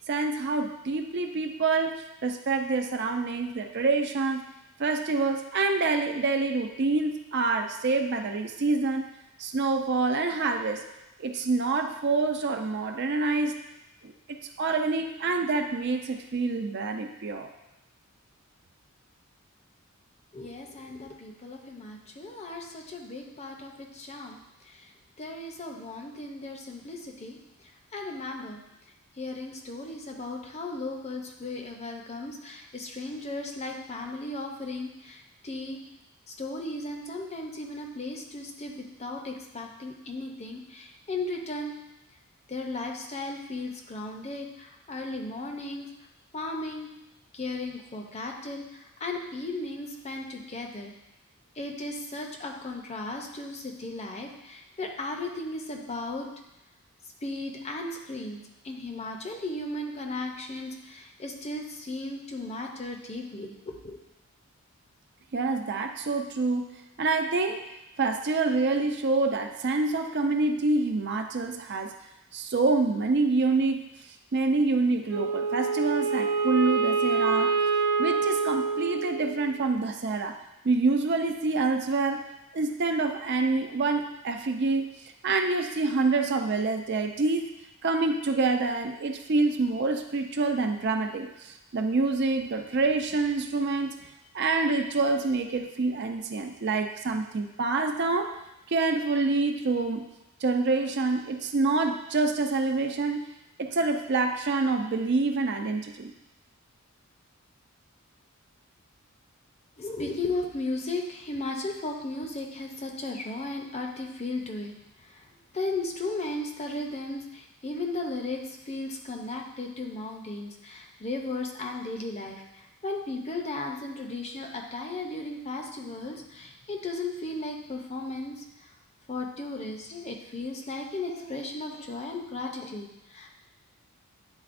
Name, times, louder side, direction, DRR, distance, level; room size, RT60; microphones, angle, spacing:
voice 1, 0.1-4.4 4.8-9.1 9.4-10.9 11.2-13.6 14.0-14.1 14.6-17.5 65.3-67.6 68.0-71.9 72.3-73.9 74.3-77.6 78.0-80.3 80.6-82.3 82.5-84.9 85.2-87.5 87.8-91.3 91.7-93.9 94.3-98.4 98.7-100.0 100.4-103.2 103.6-106.1, right 3 dB, 50° right, 4 dB, 0.5 m, -26 dB
voice 2, 20.3-24.4 24.7-24.9 25.2-27.4 27.9-28.6 29.2-35.8 36.3-41.8 42.5-45.9 46.3-46.9 47.3-50.9 51.6-56.3 57.2-64.0 109.8-114.7 115.0-115.3 115.5-128.7 129.1-133.3, left 2 dB, 30° left, 3 dB, 0.6 m, -36 dB
Wind instrument woodwind instrument, 75.1-79.5, right 5 dB, 90° right, 0.9 m, -26 dB
9.7 x 4.1 x 2.5 m, 0.90 s
head